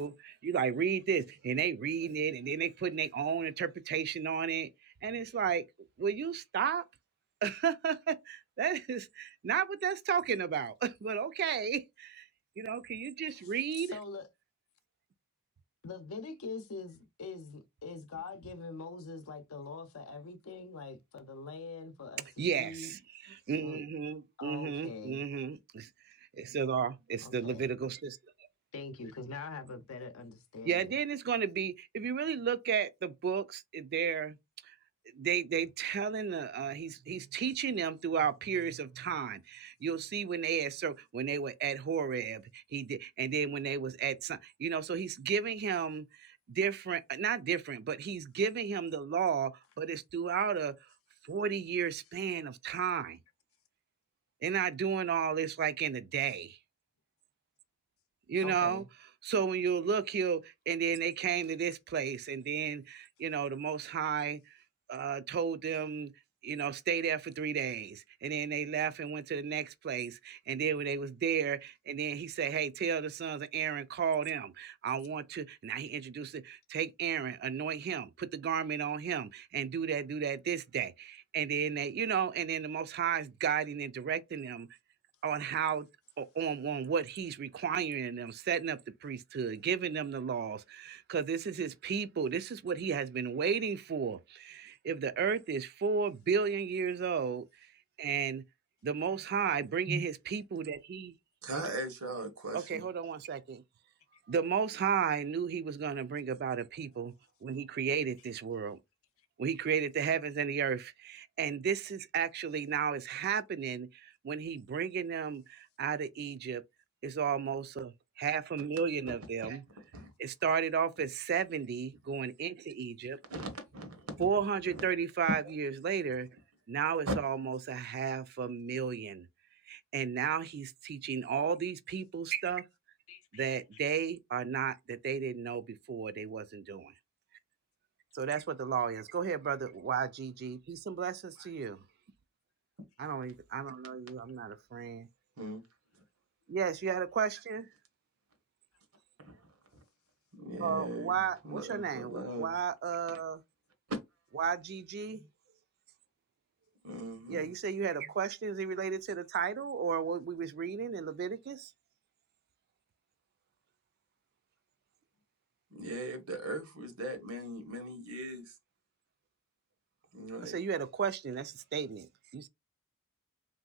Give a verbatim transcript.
You like read this, and they reading it, and then they putting their own interpretation on it, and it's like, will you stop? That is not what that's talking about. But okay, you know, can you just read? So Le- Leviticus is is is God giving Moses like the law for everything, like for the land, for us to Yes. eat. Mm-hmm. Mm-hmm. Okay. Mm-hmm. It's, it's the law. It's the Okay. Levitical system. Thank you, because now I have a better Yeah. understanding. Then it's going to be, if you really look at the books, they're they they telling the uh, he's he's teaching them throughout periods of time. You'll see when they at so when they were at Horeb, he did, and then when they was at some, you know, so he's giving him different, not different, but he's giving him the law, but it's throughout a forty year span of time. They're not doing all this like in a day. You know, Okay. so when you look here, and then they came to this place, and then, you know, the Most High uh, told them, you know, stay there for three days. And then they left and went to the next place. And then when they was there, and then he said, hey, tell the sons of Aaron, call them. I want to, now he introduced it, take Aaron, anoint him, put the garment on him, and do that, do that this day. And then they, you know, and then the Most High is guiding and directing them on how on, on what he's requiring them, setting up the priesthood, giving them the laws, because this is his people. This is what he has been waiting for. If the earth is four billion years old, and the Most High bringing his people that he, Can I ask y'all a okay, question? hold on one second. The Most High knew he was going to bring about a people when he created this world, when he created the heavens and the earth. And this is actually now is happening when he bringing them out of Egypt. It's almost a half a million of them. It started off as seventy going into Egypt. four hundred thirty-five years later, now it's almost a half a million. And now he's teaching all these people stuff that they are not, that they didn't know before they wasn't doing. So that's what the law is. Go ahead, brother Y G G. Peace and blessings to you. I don't even, I don't know you. I'm not a friend. Hmm? Yes, you had a question? Uh, Yeah. why? What's your Look, name? look. Why? Uh, Y G G. Yeah, Mm-hmm. you say you had a question. Is it related to the title or what we was reading in Leviticus? Yeah, if the earth was that many many years, I say like you had a question. That's a statement. You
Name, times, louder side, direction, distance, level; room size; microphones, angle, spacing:
voice 1, 0.0-4.7 5.0-5.6 6.0-6.8 7.4-12.3 12.6-13.9 22.4-25.9 26.3-28.2 30.7-34.4 34.6-34.7 35.1-49.5 49.8-50.7 51.2-53.2 54.4-56.6 58.3-58.8 59.2-64.6 64.9-66.1 66.4-84.7 85.2-85.9 86.2-97.4 98.0-98.4 98.8-101.1 102.5-103.6 104.3-107.1 107.4-108.8 109.4-116.6 117.0-119.6 120.2-123.2 124.2-126.3 126.7-129.3 129.7-132.6 133.3-136.9 138.1-141.8 143.0-145.1 146.5-147.7 150.6-153.4 154.3-155.2 157.3-161.7 170.4-172.5, right 7 dB, 50° right, 0.3 m, -33 dB
voice 2, 13.8-14.3 15.8-22.2 22.6-22.9 23.6-23.8 24.4-25.2 27.2-27.7 28.7-31.0 58.4-58.9 133.1-133.5 141.4-141.5, left 4 dB, 80° left, 0.6 m, -43 dB
voice 3, 101.4-102.9 119.4-119.6 119.9-120.1 123.3-124.2 124.7-124.8 127.1-127.2 145.4-145.6 149.2-149.4 150.4-152.5 153.9-154.0 155.1-155.3 156.8-157.5 165.7-168.5 170.1-170.6, right 1 dB, 90° right, 1.0 m, -39 dB
3.3 x 2.6 x 2.3 m
head